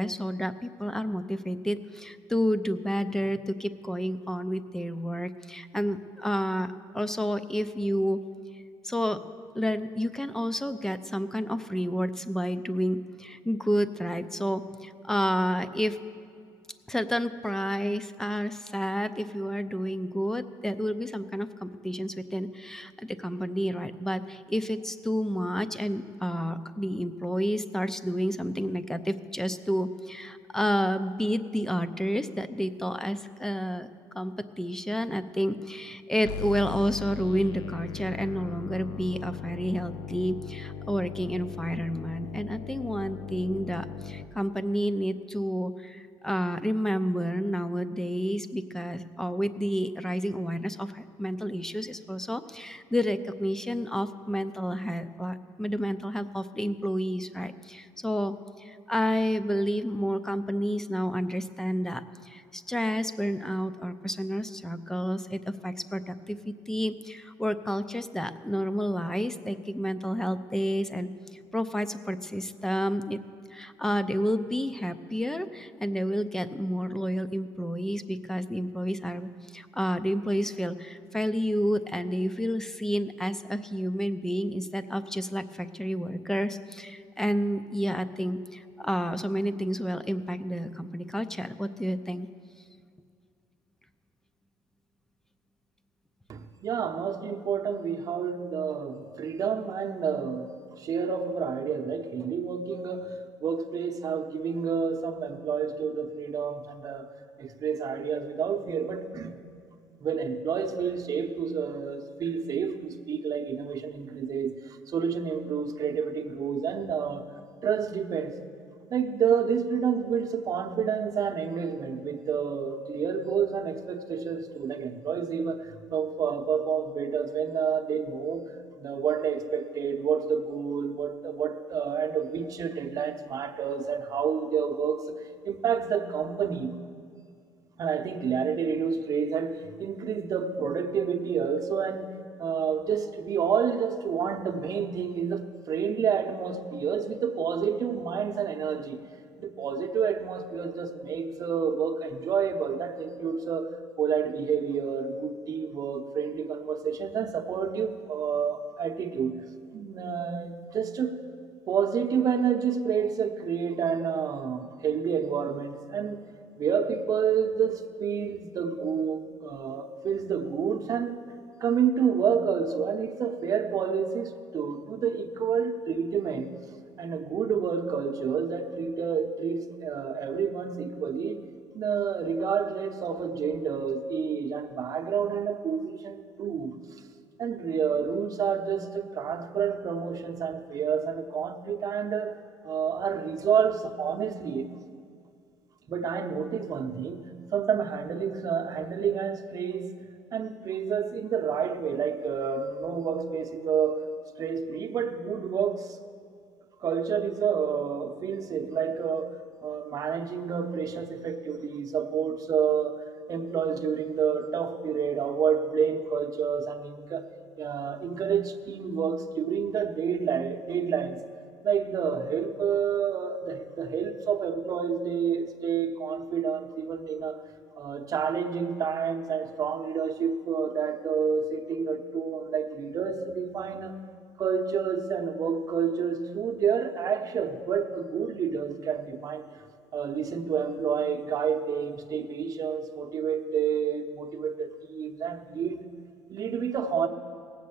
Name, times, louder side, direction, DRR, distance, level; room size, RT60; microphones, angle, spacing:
voice 1, 0.0-8.2 8.8-9.2 9.5-16.0 16.9-33.9 34.1-58.3 58.6-71.1 71.5-73.2 73.5-92.3, equal, 5° left, 12 dB, 0.5 m, -30 dB
sound 1, 36.2-44.2, left 8 dB, 75° left, 0.6 m, -39 dB
voice 2, 96.3-103.1 103.4-107.1 107.4-109.4 110.0-117.2 117.6-118.4 118.9-128.5 128.8-135.1 135.4-136.7 137.8-142.1 142.4-149.0 149.4-153.7 154.0-159.4 159.7-161.1 161.7-166.2 166.6-171.2 171.6-176.5 177.0-181.4 181.7-186.7 187.4-192.4 192.6-194.7 195.9-197.2 197.5-199.9 200.3-204.0 204.4-206.0 206.8-213.0 213.3-217.3 217.6-221.2 221.6-227.4 227.8-234.0 234.4-239.5 239.9-245.9 246.3-247.1, right 7 dB, 45° right, 5 dB, 0.9 m, -29 dB
17.5 x 7.6 x 7.1 m, 2.3 s
cardioid pair, 120°, 8 cm